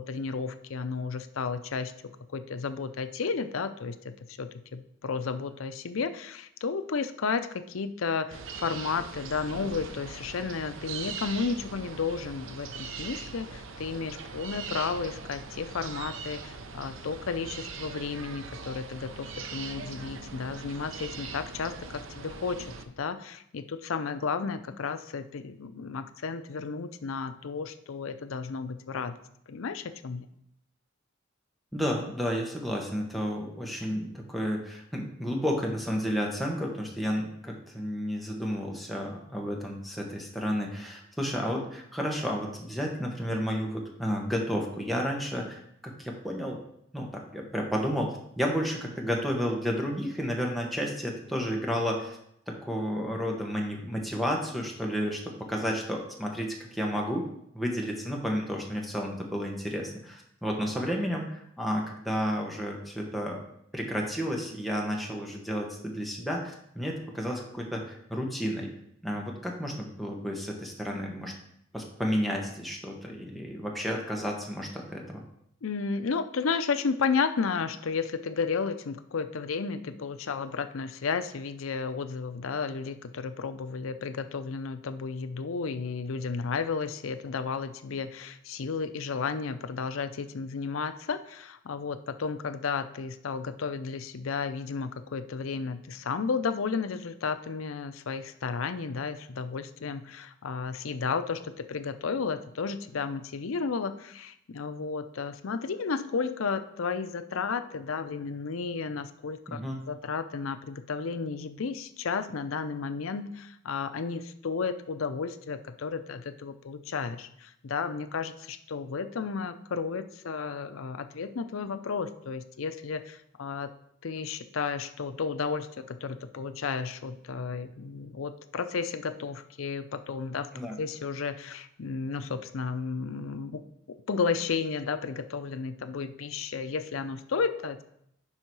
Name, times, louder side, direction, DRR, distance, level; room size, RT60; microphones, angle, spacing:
voice 1, 0.0-1.9 2.3-22.6 22.9-29.2 29.5-30.3 75.6-109.6 109.9-123.7 124.0-130.5 130.8-133.6 134.1-137.8, left 5 dB, 85° left, 10 dB, 0.5 m, -33 dB
sound 1, 8.3-22.8, right 5 dB, 75° right, 0.7 m, -41 dB
voice 2, 31.7-46.6 46.9-52.2 52.5-57.2 57.5-63.4 63.7-68.7 69.0-71.3 71.7-75.2 109.5-109.8 130.5-130.7, equal, ahead, -1 dB, 1.2 m, -32 dB
9.9 x 3.8 x 4.7 m, 0.73 s
head